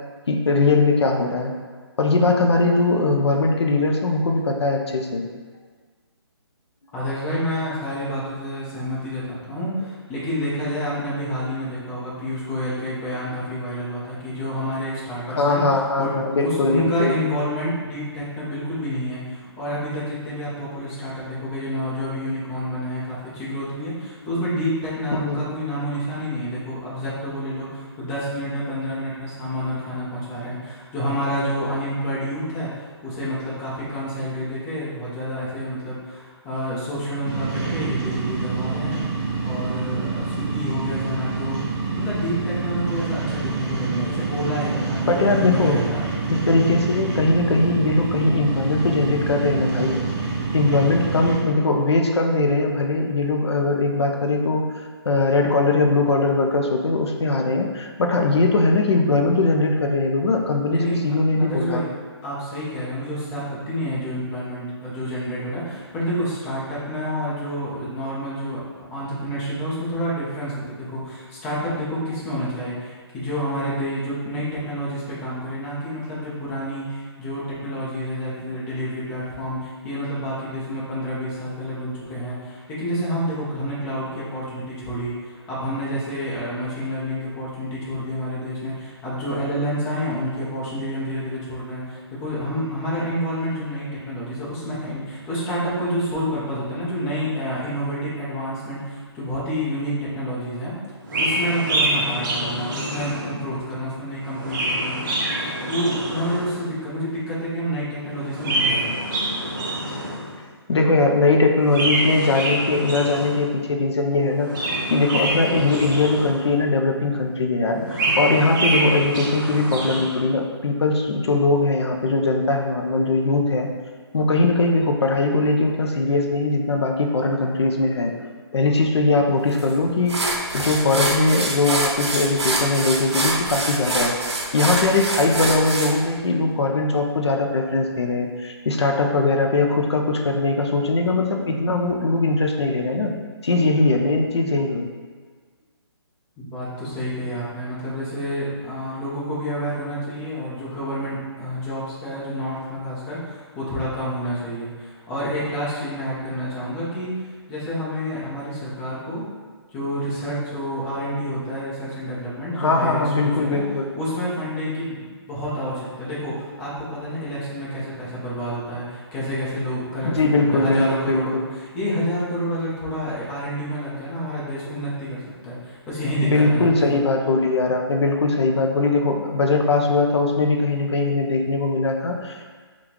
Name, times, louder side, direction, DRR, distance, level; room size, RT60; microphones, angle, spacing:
voice 1, 0.3-1.5 2.0-5.3 15.3-17.1 25.1-25.4 45.0-45.8 46.3-50.0 50.5-54.7 55.1-61.8 110.7-114.5 114.9-123.7 124.1-128.1 128.5-134.2 134.5-143.1 143.4-144.9 162.5-163.9 170.0-171.4 176.2-182.5, left 3 dB, 80° left, 3 dB, 0.5 m, -20 dB
voice 2, 6.9-15.6 16.0-39.0 39.4-41.6 41.9-46.0 60.7-61.0 61.4-61.9 62.2-100.7 101.2-108.9 146.4-159.2 159.7-163.6 163.9-176.9, equal, 15° left, -8 dB, 0.8 m, -29 dB
sound 1, 37.2-51.4, right 4 dB, 10° right, 0.4 m, -27 dB
Chirp tweet, 101.0-103.5 104.2-106.7 108.2-110.4 111.6-113.5 114.3-116.6 117.7-120.2, right 1 dB, 50° right, 0.6 m, -26 dB
sound 2, 129.6-129.7 130.1-135.9, right 2 dB, 85° right, 0.6 m, -25 dB
3.7 x 2.3 x 2.9 m, 1.5 s
figure-of-eight pair, 145°, 14 cm